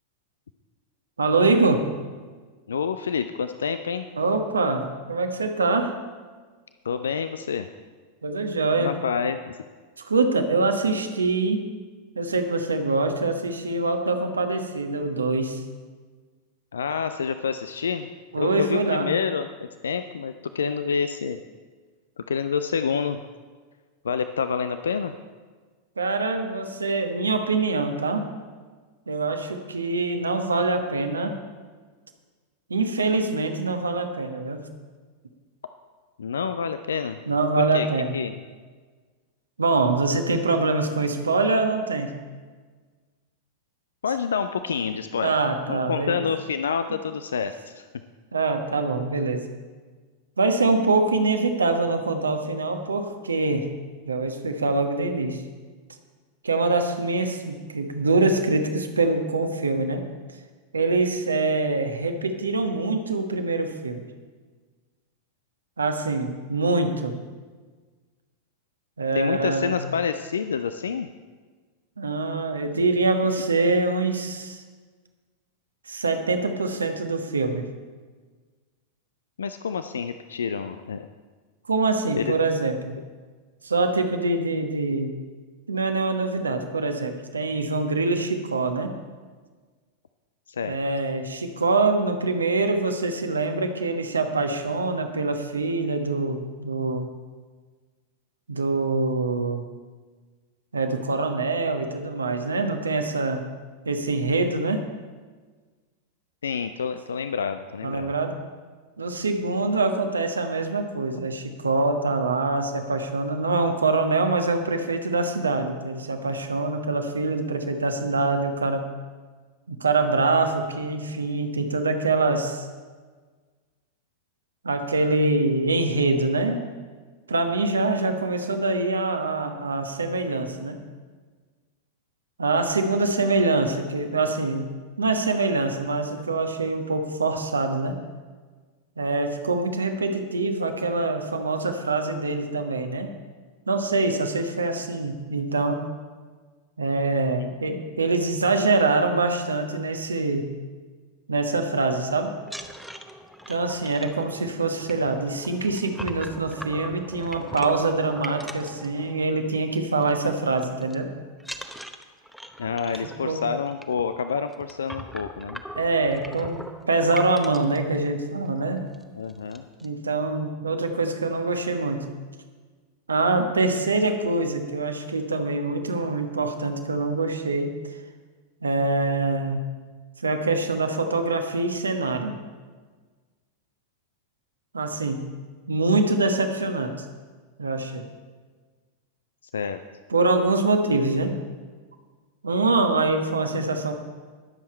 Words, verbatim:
Alô, Igor? Ô, Felipe, quanto tempo, hein? Opa, como é que você tá? Tô bem, e você? Coisa Tô na jóia. paz. Escuta, eu assisti, eu sei que você gosta, eu assisti o Auto da Compadecida, o dois. Ah, você já foi assistir? Eu, Foi, eu vi o foi lá. primeiro faz tempo, mas tô querendo ver esse. Tô querendo ver o segundo. Vale, tá valendo a pena? Cara, você, minha opinião, tá? Eu acho que não vale a pena. Infelizmente, não vale a pena, viu? Não vale a pena? Não Por vale a quê? Que, pena. que... Bom, você tem problemas com spoiler ou não tem? Pode dar um pouquinho de spoiler. Tá, Não tá, contando o beleza. final, tá tudo certo. Ah, tá bom, beleza. Vai ser um pouco inevitável não contar o final, porque já vou explicar logo de início. Que é uma das minhas c- duras críticas pelo, com o filme, né? Eles é, repetiram muito o primeiro filme. Assim, muito. Tem muitas cenas É, parecidas assim? ah, eu diria a você uns setenta por cento do filme. Mas como assim repetiram? É, Como assim, por ele... exemplo? Só tipo de, de, de... Não é nenhuma novidade. Por exemplo, tem João Grilo e Chicó, né? Certo. É, Chicó, no primeiro, você se lembra que ele se apaixona pela filha do, do, do, é, do coronel e tudo mais, né? Não tem essa, esse enredo, né? Sim, tô, tô lembrado, tô Tá lembrado. lembrado? No segundo, acontece a mesma coisa. Chicó tá lá, se apaixona. Não é um coronel, mas é o prefeito da cidade. Então, ele se apaixona pela filha do prefeito da cidade, o cara, um cara bravo que, enfim, tem todas aquelas. Aquele enredo, né? Para mim já, já começou daí a, a, a semelhança, né? A segunda semelhança, que assim, não é semelhança, mas o que eu achei um pouco forçado, né? É, ficou muito repetitivo aquela famosa frase dele também, né? Não sei, só sei que foi assim. Então, é, e- eles exageraram bastante nesse, nessa frase, sabe? Então, assim, era como se fosse, sei lá, de cinco em cinco minutos no filme, tinha uma pausa dramática, assim, e ele tinha que falar essa frase, entendeu? Ah, eles Ficou. forçaram um pouco, acabaram forçando um pouco, né? É, então, pesaram a mão, né, que a gente fala, né? Aham. Então, outra coisa que eu não gostei muito. A terceira coisa, que eu acho que também é muito importante, que eu não gostei, é, foi a questão da fotografia e cenário. Assim, muito decepcionante, eu achei. Certo. Por alguns motivos, né? Uma, aí foi uma sensação.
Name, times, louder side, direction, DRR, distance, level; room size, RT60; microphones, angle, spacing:
voice 1, 1.2-1.9 4.2-5.9 8.2-8.9 10.0-11.6 12.2-15.6 18.3-19.1 26.0-28.3 29.1-31.3 32.7-34.7 37.3-38.1 39.6-42.1 45.2-46.1 48.3-49.4 50.4-53.6 54.0-55.4 56.4-60.0 60.7-64.0 65.8-67.2 69.0-69.8 72.0-74.6 75.9-77.6 81.7-82.9 83.6-85.1 85.7-88.9 90.6-97.1 98.5-99.6 100.7-103.4 103.8-104.8 107.8-108.4 109.0-118.9 119.7-122.7 124.6-126.6 127.3-130.8 132.4-134.7 135.0-138.0 139.0-143.1 143.7-145.9 146.8-150.5 151.3-152.3 153.5-161.1 163.2-163.4 165.8-168.8 169.8-172.1 173.1-177.8 178.6-179.7 180.2-182.4 184.7-185.2 185.7-186.9 187.6-188.0 190.1-191.3 192.4-193.9, right 3 dB, 75° right, 6 dB, 1.2 m, -24 dB
voice 2, 2.7-4.1 6.8-7.7 8.8-9.6 16.7-18.1 18.4-19.5 19.8-21.4 22.2-23.2 24.0-25.1 36.2-37.2 37.5-37.9 38.1-38.4 44.0-45.4 45.7-47.9 69.1-71.1 79.4-81.1 82.2-82.3 90.5-90.8 106.4-108.2 147.4-147.5 162.6-165.6 169.1-169.6 189.5-189.8, left 6 dB, 70° left, 10 dB, 0.5 m, -28 dB
sound 1, 152.4-159.5 159.8-160.1 160.4-160.9 161.4-167.8 168.4-168.5 168.9-169.0 169.3-169.9, equal, ahead, 0.9 m, -41 dB
20.5 x 7.5 x 4.4 m, 1.4 s
figure-of-eight pair, 90°, 0 cm